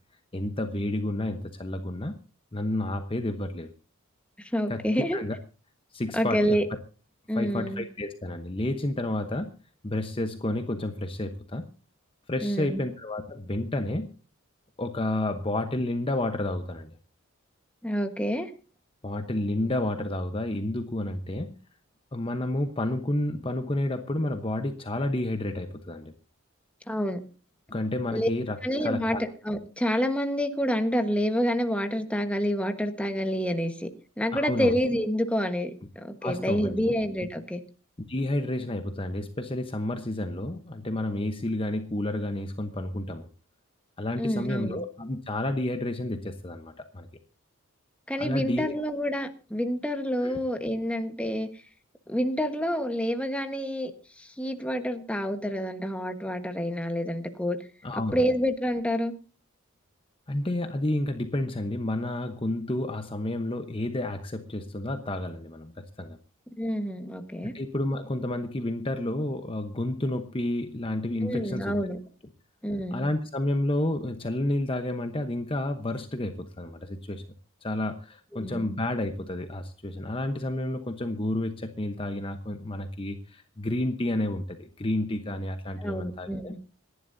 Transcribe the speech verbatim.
ఎంత వేడిగున్నా, ఎంత చల్లగున్నా నన్ను ఆపేది ఎవ్వరు లేరు. ఓకే. ఖచ్చితంగా సిక్స్ ఓకే. ఫార్టీ లే ఫైవ్ ఫైవ్ ఫార్టీ హ్మ్. ఫైవ్‌కి లేస్తానండి. లేచిన తర్వాత బ్రష్ చేసుకొని కొంచెం ఫ్రెష్ అయిపోతా. ఫ్రెష్ హ్మ్. అయిపోయిన తర్వాత వెంటనే ఒక బాటిల్ నిండా వాటర్ తాగుతానండి. ఓకే. బాటిల్ నిండా వాటర్ తాగుతా. ఎందుకు అనంటే, మనము పనుకున్ పనుకునేటప్పుడు మన బాడీ చాలా డీహైడ్రేట్ అయిపోతదండి. అవును. ఎందుకంటే మనకి లేవగానే రకరకాల వాటర్ అవును. చాలామంది కూడా అంటారు లేవగానే వాటర్ తాగాలి, వాటర్ తాగాలి అనేసి. నాకు కూడా అవునవును. తెలీదు ఎందుకో అనేది. ఓకే. డై వాస్తవం అండి. Dehydrate okay. Dehydration అయిపోతదండి. Especially summer సీజన్‌లో అంటే మనం ఏసీలు గాని, కూలర్ గాని యేసుకొని పనుకుంటాము. అలాంటి హ్మ్. సమయంలో అవును. అది చాలా డీహైడ్రేషన్ తెచ్చేస్తదనమాట మనకి. కానీ అలా డీ వింటర్‌లో గూడా వింటర్‌లో హ్మ్. ఏందంటే, వింటర్‌లో లేవగానే హీట్ వాటర్ తాగుతారు గదండీ. హాట్ వాటర్ అయినా లేదంటే కోల్డ్ అప్పుడు అవును. ఏది బెటర్ అంటారు? అంటే అది ఇంకా డిపెండ్స్ అండి. మన గొంతు ఆ సమయంలో ఏది యాక్సెప్ట్ చేస్తుందో అది తాగాలండి మనం ఖచ్చితంగా. హుహు. ఓకే. అంటే ఇప్పుడు మ కొంతమందికి వింటర్‌లో ఆహ్, గొంతు నొప్పి లాంటివి హ్మ్. ఇన్ఫెక్షన్స్ అవును. ఉంటాయి. హ్మ్. అలాంటి సమయంలో చల్ల నీళ్ళు తాగామంటే అది ఇంకా వరస్ట్‌గా అయిపోతదనమాట సిట్యుయేషన్. చాలా కొంచెం హ్మ్. బ్యాడ్ అయిపోతది ఆ సిట్యుయేషన్. అలాంటి సమయంలో కొంచెం గోరువెచ్చటి నీళ్ళు తాగినా కొ మనకి గ్రీన్ టీ అనేవుంటది. గ్రీన్ టీ కానీ అట్లాంటివేమన్నా అవును. తాగితే హ్మ్.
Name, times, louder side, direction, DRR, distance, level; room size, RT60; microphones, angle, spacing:
voice 1, 0.3-2.2 2.5-3.7 4.7-4.8 5.1-5.4 5.9-6.6 7.3-9.5 9.8-11.6 12.3-14.1 14.8-17.0 19.0-21.5 22.1-26.1 27.7-29.2 34.3-34.7 36.2-36.8 38.1-43.3 44.0-47.1 48.2-48.7 50.2-50.4 57.8-58.2 60.3-66.2 67.4-71.8 72.9-77.2 77.6-86.6, left 1 dB, 25° left, 7 dB, 1.0 m, -30 dB
voice 2, 4.4-5.2 6.1-6.6 7.3-7.8 12.4-12.8 17.8-18.5 26.9-27.2 28.1-28.3 28.6-33.9 34.2-37.6 44.2-44.8 48.1-51.5 52.1-53.9 54.2-57.6 58.1-59.1 66.6-67.5 71.2-72.0 72.6-73.1 78.3-78.7 85.8-86.6, equal, 5° left, 7 dB, 1.3 m, -28 dB
26.5 x 11.0 x 2.7 m, 0.35 s
head